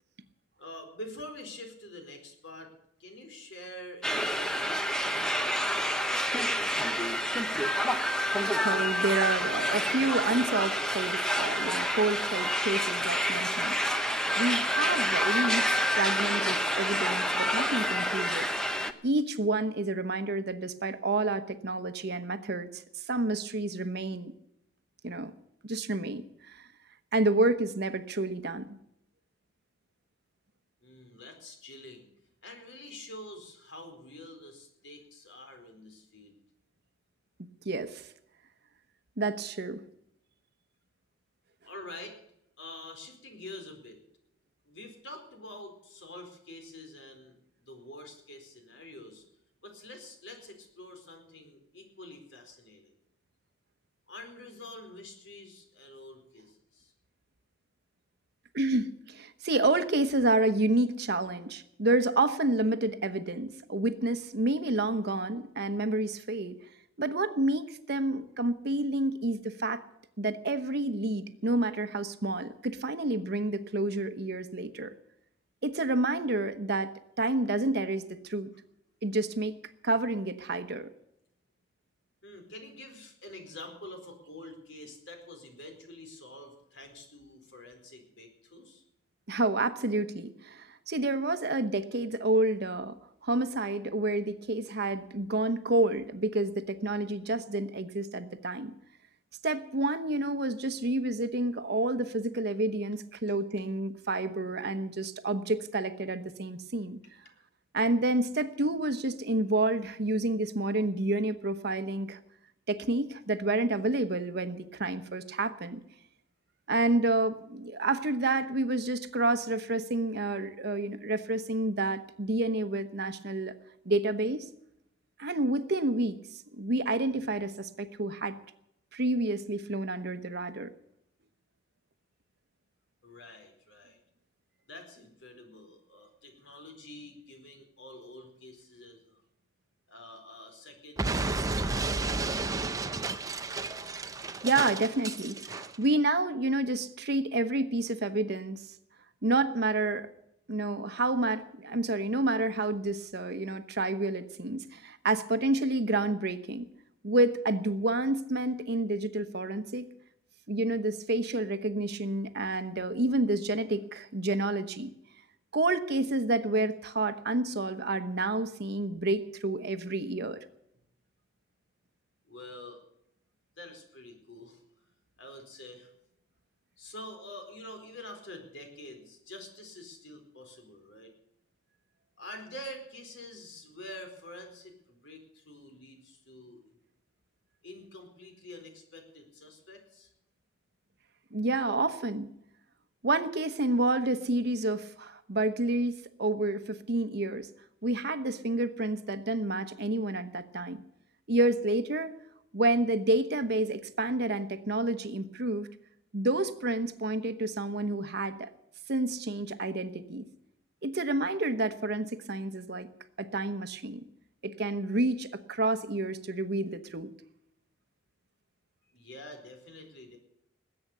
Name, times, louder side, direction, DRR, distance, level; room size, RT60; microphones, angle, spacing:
voice 1, 0.6-2.7 3.0-7.4 30.8-32.1 32.4-36.3 41.6-42.2 42.6-44.0 44.6-49.2 49.6-52.9 54.1-56.9 80.5-80.6 82.2-88.8 133.0-134.0 134.7-139.2 139.9-142.4 172.2-172.8 173.6-174.6 175.2-175.9 176.8-181.1 182.2-186.7 187.6-190.1 218.9-220.2, left 1 dB, 85° left, 5 dB, 4.5 m, -47 dB
sound 1, 4.0-18.9, equal, 5° left, 1.1 m, -28 dB
voice 2, 8.4-13.8 14.4-18.5 19.0-22.8 23.1-24.3 25.0-25.3 25.6-26.7 27.1-28.8 37.6-38.1 39.2-39.8 58.5-66.6 67.0-69.8 70.2-74.9 75.6-78.5 79.0-79.5 79.8-80.9 89.3-92.9 93.2-98.7 99.4-107.0 107.7-112.2 112.7-115.8 116.7-123.5 123.8-124.4 125.2-128.4 128.9-130.7 144.4-148.6 149.2-150.1 150.5-156.7 157.0-159.9 160.5-164.9 165.5-170.4 191.3-192.3 193.0-197.5 197.8-200.8 201.3-202.1 202.5-205.7 206.1-208.5 208.9-210.2 210.8-212.9 213.2-214.0 214.4-217.1, right 2 dB, 60° right, 10 dB, 1.1 m, -29 dB
Explosion, 141.0-145.8, right 3 dB, 20° right, 0.7 m, -32 dB
20.0 x 8.8 x 6.8 m, 0.77 s
head